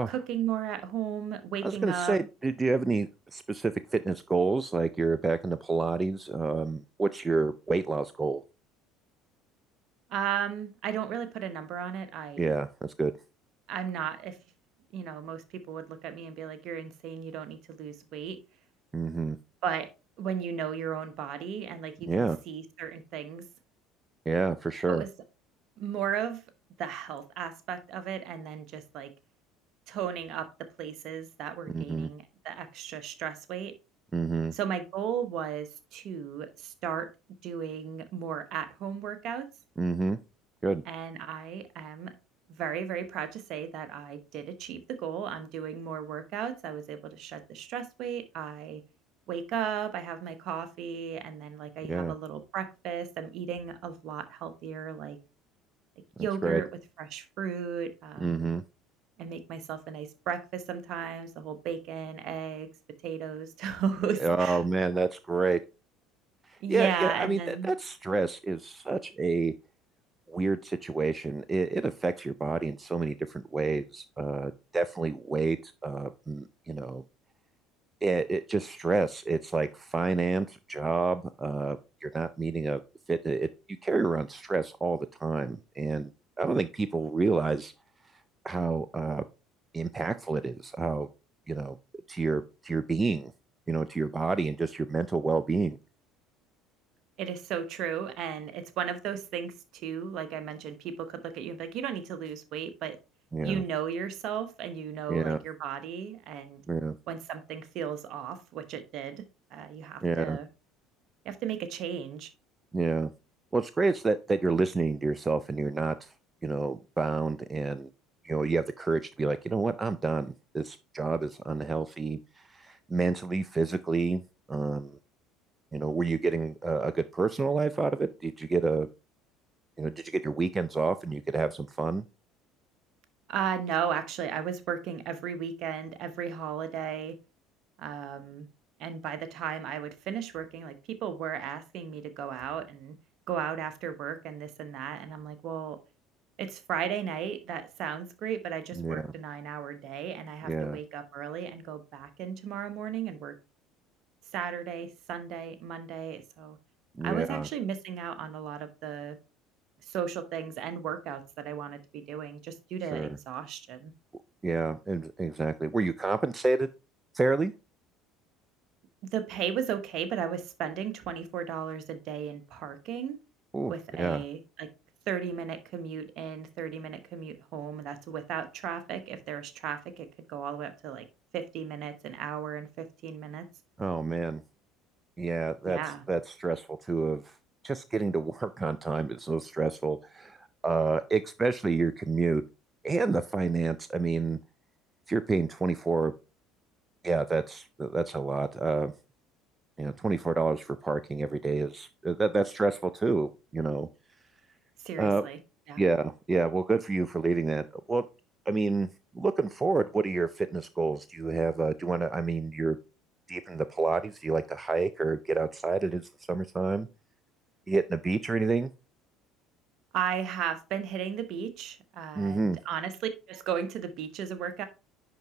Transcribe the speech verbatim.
Oh, cooking more at home, I was waking gonna say, up. do do you have any specific fitness goals? Like you're back into Pilates. Um, what's your weight loss goal? Um, I don't really put a number on it. I Yeah, that's good. I'm not if you know, most people would look at me and be like, "You're insane, you don't need to lose weight." Hmm. But when you know your own body and, like, you can Yeah, see certain things, yeah, for that sure. was more of the health aspect of it, and then just, like, toning up the places that were Hmm. gaining the extra stress weight. Hmm. So my goal was to start doing more at-home workouts, Hmm. Good. and I am very, very proud to say that I did achieve the goal. I'm doing more workouts. I was able to shed the stress weight. I wake up, I have my coffee, and then like I have a Yeah, little breakfast. I'm eating a lot healthier, like like that's great. yogurt with fresh fruit. Um, Hmm. I make myself a nice breakfast sometimes, the whole bacon, eggs, potatoes, toast. Oh man, that's great. Yeah, yeah. Yeah, I and mean, that, then that stress is such a weird situation. It, it affects your body in so many different ways. Uh, definitely weight. Uh, mm, you know, it, it just stress. It's like finance, job. Uh, you're not meeting a fit. It, you carry around stress all the time, and I don't think people realize how uh, impactful it is. How you know to your to your being, you know, to your body and just your mental well being. it is so true, and it's one of those things too, like I mentioned, people could look at you and be like, "You don't need to lose weight," but you Yeah, know yourself and you know, yeah, like, your body, and yeah, when something feels off, which it did, uh, you have yeah. to you have to make a change. Yeah. Well, it's great that that you're listening to yourself and you're not, you know, bound and you know, you have the courage to be like, you know what, I'm done. This job is unhealthy mentally, physically. Um, you know, were you getting a, a good personal life out of it? Did you get a, you know, did you get your weekends off and you could have some fun? Uh, no, actually, I was working every weekend, every holiday, um, and by the time I would finish working, like, people were asking me to go out and go out after work and this and that, and I'm like, "Well, it's Friday night, that sounds great, but I just Yeah, worked a nine-hour day, and I have to yeah, wake up early and go back in tomorrow morning and work Saturday, Sunday, Monday," so I was yeah, actually missing out on a lot of the social things and workouts that I wanted to be doing just due to sure. exhaustion. Yeah, ex- exactly. Were you compensated fairly? The pay was okay, but I was spending twenty-four dollars a day in parking Oh, with yeah, a, like, thirty-minute commute in, thirty-minute commute home, that's without traffic. If there was traffic, it could go all the way up to, like, fifty minutes, an hour and fifteen minutes. oh man. Yeah, that's Yeah. that's stressful too, of just getting to work on time is so stressful, uh, especially your commute and the finance. I mean, if you're paying twenty-four, yeah, that's that's a lot. Uh, you know, twenty-four dollars for parking every day is that that's stressful too, you know. Uh, Seriously. Yeah. yeah, yeah. Well, good for you for leading that. Well, I mean, looking forward, what are your fitness goals? Do you have, uh, do you want to, I mean, you're deep into Pilates. Do you like to hike or get outside? It is the summertime. You hitting the beach or anything? I have been hitting the beach, and Mhm. honestly, just going to the beach is a workout.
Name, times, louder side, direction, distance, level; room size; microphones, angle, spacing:
voice 1, 0.1-2.2 10.1-12.5 13.7-14.4 14.9-18.4 19.6-19.9 20.2-23.4 24.9-25.1 25.8-26.4 26.8-29.1 29.9-30.5 30.8-33.7 34.5-37.1 37.4-39.5 40.9-42.1 42.5-48.8 49.3-55.2 56.2-56.7 57.0-58.5 59.2-62.7 63.0-64.6 66.6-67.7 97.2-103.0 103.4-106.6 107.1-109.2 109.5-110.5 111.2-112.3 133.3-137.2 137.8-138.5 138.8-142.9 143.3-145.8 146.4-153.3 154.3-156.6 157.0-159.2 159.8-163.9 169.1-173.2 173.7-174.7 175.1-181.1 181.3-183.5 185.6-186.0 204.8-205.4 205.7-205.8 219.9-224.6, right 8 dB, 55° right, 1.0 m, -35 dB
voice 2, 1.6-8.4 12.4-13.1 18.9-19.4 22.1-22.4 24.3-25.0 31.7-32.1 34.1-34.5 39.8-40.2 40.6-40.8 51.9-52.1 56.4-56.6 58.2-58.6 64.2-65.6 66.5-69.5 70.3-77.0 78.0-82.8 83.1-83.5 83.8-86.1 86.4-87.7 88.4-89.2 89.7-91.1 91.5-91.8 92.1-93.3 93.7-95.8 103.3-103.6 105.1-105.4 106.7-107.0 110.0-110.4 112.7-113.1 113.5-116.1 116.4-117.9 118.2-124.2 124.5-125.0 125.7-128.9 129.8-132.0 148.8-149.0 150.4-150.8 157.0-157.5 162.9-163.1 164.4-166.7 167.1-167.5 173.5-173.7 174.0-174.2 183.8-184.4 185.2-185.8 186.1-187.3 187.6-192.4 192.8-194.4 195.1-196.1 197.0-198.9 199.8-203.9 205.0-205.3 205.8-208.0 208.5-208.9 209.1-212.8 213.3-216.9 217.7-218.7 222.2-222.6, right 4 dB, 20° right, 0.4 m, -29 dB
10.0 x 4.0 x 3.0 m
figure-of-eight pair, 65°, 0 cm